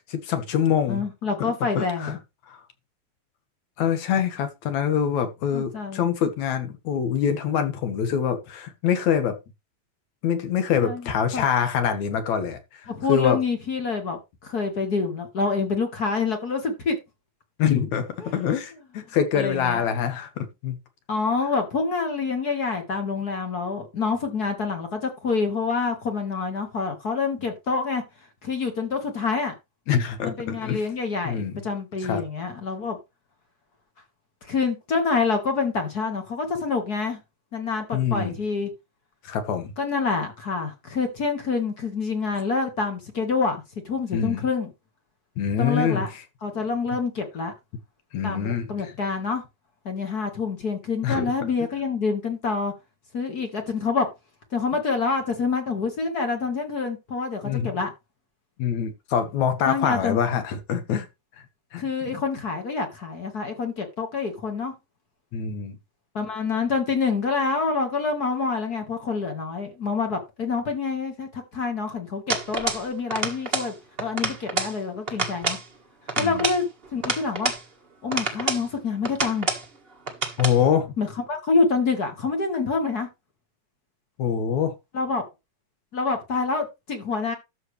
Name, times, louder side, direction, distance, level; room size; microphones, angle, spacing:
voice 1, 0.1-1.0 1.8-2.1 2.5-2.6 3.8-9.4 10.2-13.4 17.6-20.8 29.9-30.8 31.2-31.6 32.0-32.2 37.9-38.3 39.2-39.7 44.1-44.4 45.4-46.0 48.1-48.7 51.0-51.3 57.4-57.7 58.6-61.1 61.7-61.8 65.3-65.8 76.2-76.4 80.4-80.9 84.2-84.8, left 8 dB, 65° left, 2.8 m, -25 dB
voice 2, 0.9-2.2 5.5-6.1 10.8-11.0 11.3-11.4 12.9-17.0 18.2-18.4 19.3-19.8 21.1-28.0 28.4-29.5 30.2-33.0 34.4-37.2 37.5-38.7 39.8-44.7 45.6-46.1 46.4-47.5 48.2-49.4 49.8-52.7 53.1-54.1 54.5-57.9 59.7-60.2 61.8-64.7 66.1-75.6 76.2-76.6 76.9-77.5 78.0-79.5 81.0-83.1 84.9-85.2 85.9-87.3, left 4 dB, 40° left, 1.6 m, -27 dB
sound 1, 72.3-72.9 73.1-73.7 74.0-74.7 75.1-75.6 76.1-77.6 78.1-78.7 79.0-79.7 80.1-80.6, right 4 dB, 30° right, 1.0 m, -28 dB
13.0 x 7.5 x 3.3 m
omnidirectional pair, 3.8 m